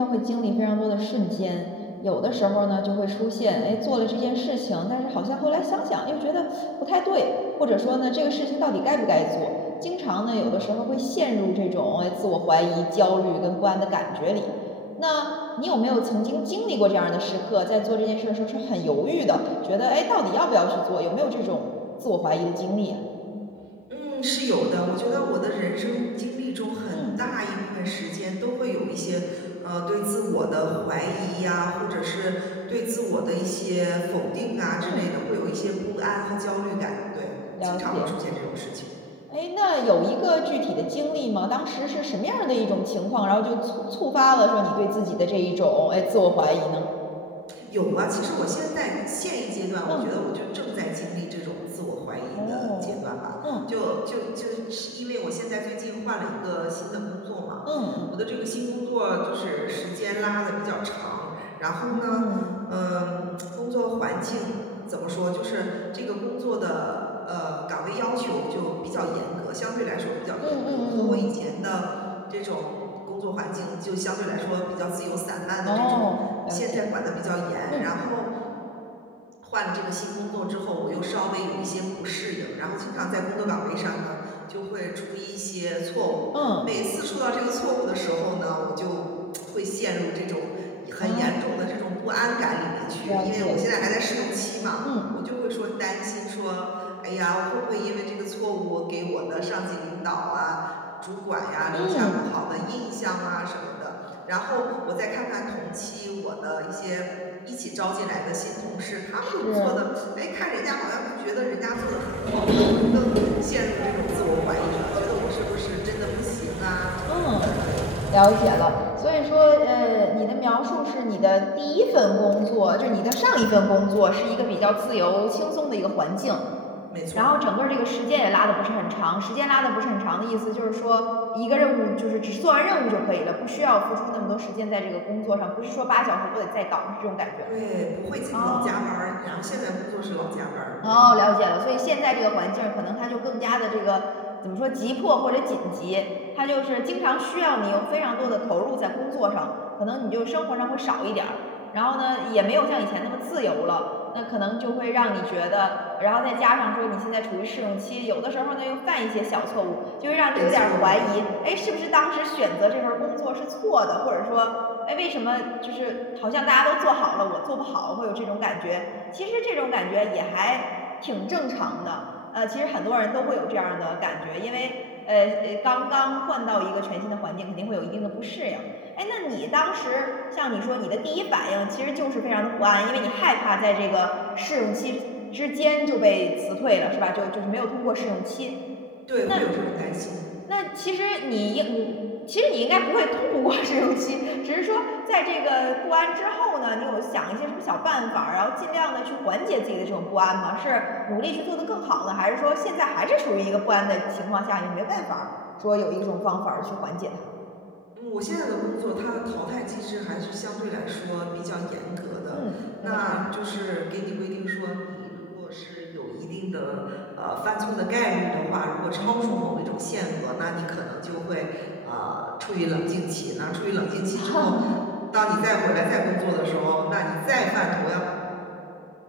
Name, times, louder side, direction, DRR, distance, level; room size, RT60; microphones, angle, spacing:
voice 1, 0.0-9.5 9.8-14.5 15.0-15.3 15.6-21.7 22.0-23.0 26.9-27.2 34.8-35.1 37.6-38.2 39.3-46.9 49.9-50.1 52.3-52.9 53.4-53.6 57.7-58.1 61.9-62.7 70.4-71.3 75.7-76.8 77.7-77.9 86.3-86.8 91.0-91.3 93.1-93.7 94.8-95.0 101.7-102.2 109.4-109.8 112.5-113.0 117.1-117.6 118.1-126.4 127.1-131.1 131.3-137.5 138.3-138.7 140.8-144.0 144.4-146.1 146.3-149.5 149.8-151.4 151.7-153.9 154.1-159.8 160.0-164.5 164.9-168.8 169.1-170.6 171.0-172.0 172.3-174.7 175.0-178.6 179.0-180.1 180.4-185.0 185.3-188.5 189.3-189.4 190.5-205.3 205.6-207.2 212.3-213.3 219.0-219.5 224.1-224.8, left 2 dB, 35° left, 4 dB, 1.7 m, -23 dB
voice 2, 23.9-37.3 37.6-38.9 47.5-64.6 64.9-71.8 72.3-76.1 76.5-78.3 79.4-89.1 89.4-94.8 95.1-103.9 104.3-107.1 107.5-117.1 117.6-117.8 126.9-127.2 137.4-141.0 160.3-161.0 189.1-190.3 208.0-224.7 225.1-228.0, right 1 dB, 80° right, 1 dB, 4.2 m, -28 dB
sound 1, 111.7-118.6, right 1 dB, 35° right, 1.7 m, -28 dB
29.0 x 12.0 x 7.8 m, 2.9 s
head